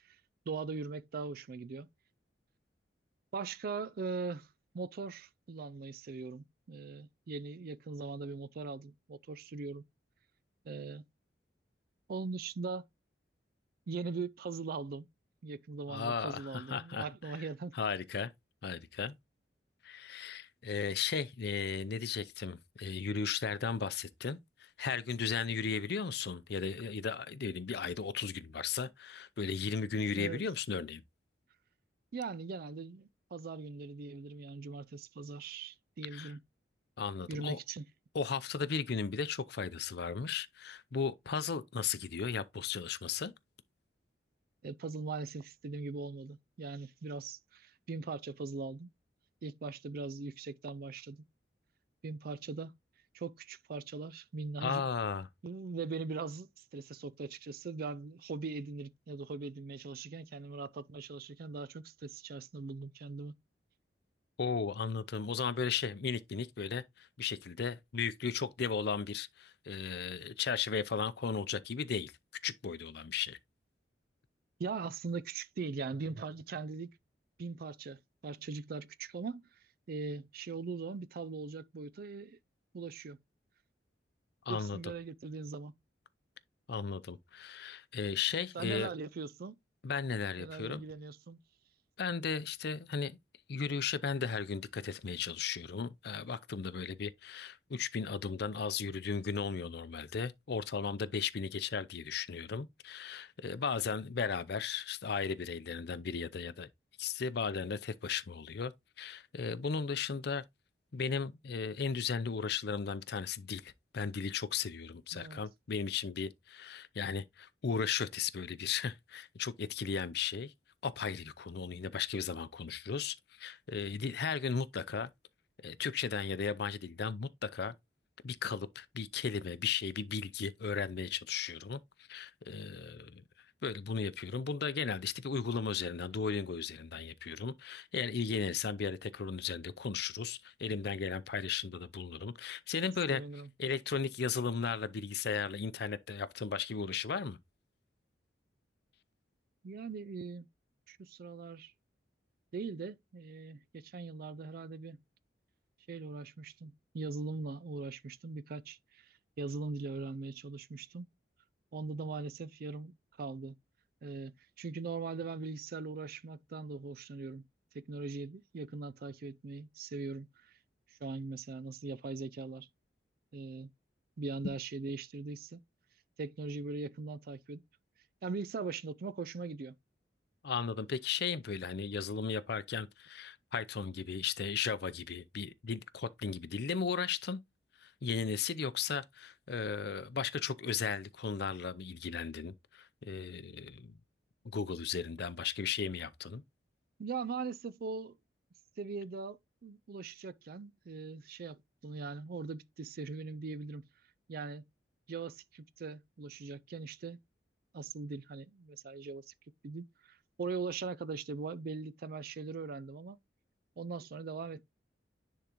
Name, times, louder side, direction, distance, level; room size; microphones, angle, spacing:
voice 1, 0.5-1.9 3.3-4.5 4.7-9.8 10.7-11.0 12.1-12.8 13.9-15.1 15.4-17.7 30.1-30.4 32.1-36.4 37.3-37.8 44.6-48.9 49.4-51.2 52.0-52.8 53.1-54.8 55.4-56.5 56.7-63.3 74.6-76.9 77.4-79.4 79.9-82.4 82.7-83.2 84.5-85.7 88.5-89.5 90.4-91.4 115.1-115.4 143.1-143.5 149.6-150.5 150.9-151.7 152.5-155.0 155.9-159.1 159.4-161.1 161.7-163.6 164.0-167.4 167.7-170.5 171.0-172.7 173.3-173.7 174.2-175.6 176.2-177.6 178.2-179.7 197.0-198.2 198.8-203.8 204.3-204.6 205.1-207.2 207.7-209.2 209.6-213.2 213.8-214.6, right 4 dB, 55° right, 0.4 m, -41 dB
voice 2, 15.9-17.5 17.7-18.3 18.6-19.2 19.8-31.0 36.1-36.3 37.0-37.6 38.1-43.3 54.6-55.3 64.4-72.1 72.4-73.4 84.5-84.8 86.7-88.9 89.8-90.8 92.0-93.2 93.5-106.7 107.0-108.7 109.0-110.4 110.9-120.5 120.8-125.1 125.6-127.7 128.2-131.8 132.1-133.2 133.6-143.2 143.6-147.4 180.4-187.4 187.8-194.0 194.5-196.4, left 6 dB, 65° left, 0.5 m, -36 dB
10.0 x 3.7 x 2.9 m
head